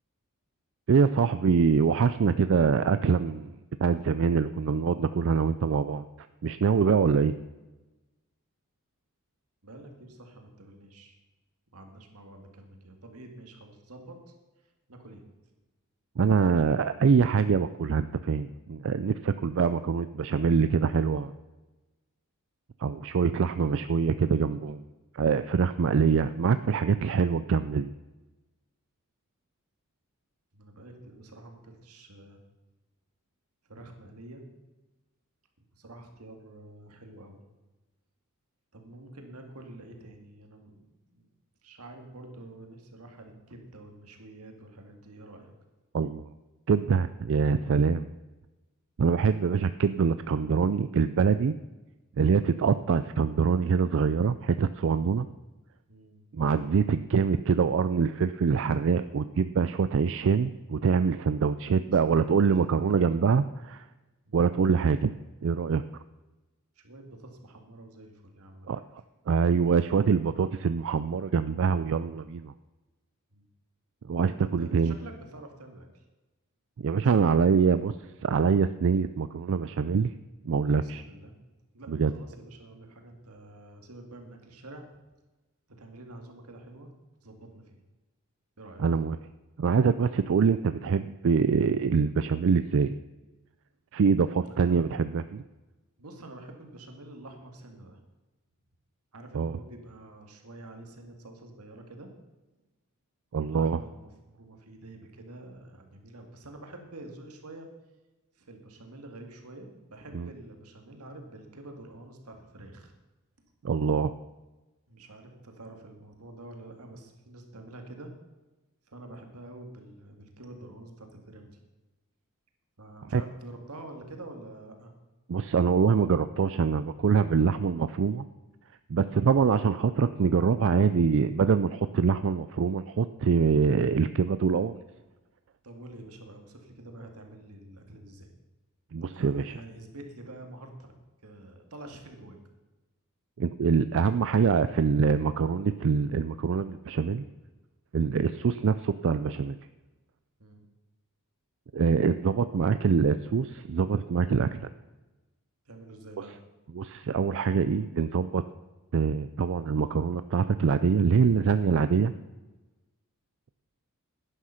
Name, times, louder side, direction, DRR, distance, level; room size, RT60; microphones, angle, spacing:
voice 1, 0.9-3.5 3.8-6.0 6.4-7.3 16.2-21.3 22.8-24.8 25.1-27.9 45.9-46.3 46.7-48.1 49.0-51.5 52.2-55.3 56.3-63.8 64.3-65.1 65.4-65.8 68.7-68.8 69.3-72.5 74.1-74.9 76.8-77.9 78.2-80.1 80.4-81.0 81.9-82.1 88.8-89.2 89.6-92.9 93.9-95.4 99.3-99.6 103.3-103.8 110.1-110.3 113.6-114.1 123.1-123.2 125.3-128.3 128.9-134.8 138.9-139.6 143.4-147.2 147.9-149.6 151.7-154.7 156.7-158.4 158.9-162.1, right 6 dB, 60° right, 12 dB, 0.4 m, -24 dB
voice 2, 9.6-11.2 11.7-14.3 14.9-15.2 30.5-32.4 33.7-34.4 35.8-37.4 38.7-40.8 41.1-41.3 41.6-45.5 55.9-56.2 61.6-62.6 64.3-64.5 66.8-68.8 73.3-73.5 74.2-76.0 77.0-77.2 80.8-81.3 81.7-84.9 85.8-86.9 87.2-87.8 88.6-88.8 94.4-94.9 96.0-98.0 99.1-102.1 103.4-107.7 108.4-112.9 114.9-118.1 118.9-121.6 122.8-124.9 135.6-138.3 139.0-140.7 141.2-142.4 150.4-150.6 155.7-156.4, right 2 dB, 85° right, 4 dB, 2.1 m, -47 dB
11.5 x 10.0 x 5.7 m, 1.1 s
head